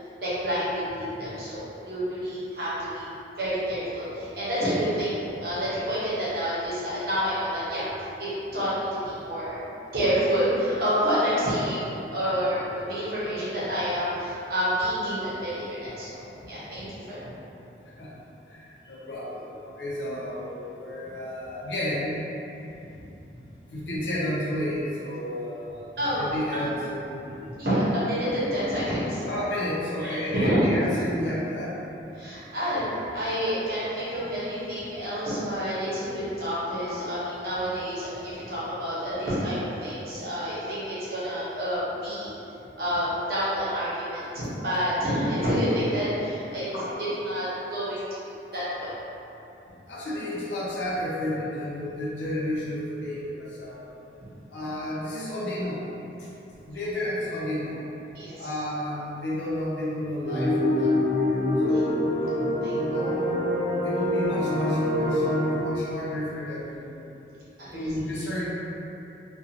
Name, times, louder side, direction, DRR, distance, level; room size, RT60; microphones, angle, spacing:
voice 1, 0.2-2.7 2.9-3.1 3.4-7.8 8.2-9.6 9.9-17.3 20.0-20.1 22.8-22.9 26.0-26.7 27.2-29.2 30.0-30.9 32.1-42.3 42.8-46.7 47.0-48.9 58.1-58.5 61.7-61.8 62.6-63.0 67.6-67.9, equal, 55° right, -10 dB, 0.9 m, -28 dB
voice 2, 18.5-22.2 23.7-25.8 26.2-27.2 29.2-31.7 34.0-34.3 38.4-38.7 46.5-47.0 49.9-53.8 54.5-55.8 56.7-57.8 58.4-61.9 62.9-63.4 63.8-67.0 67.7-68.5, left 1 dB, 85° left, -7 dB, 0.6 m, -32 dB
sound 1, 60.2-65.5, left 1 dB, 15° right, 0.9 m, -25 dB
2.4 x 2.3 x 2.8 m, 2.9 s
head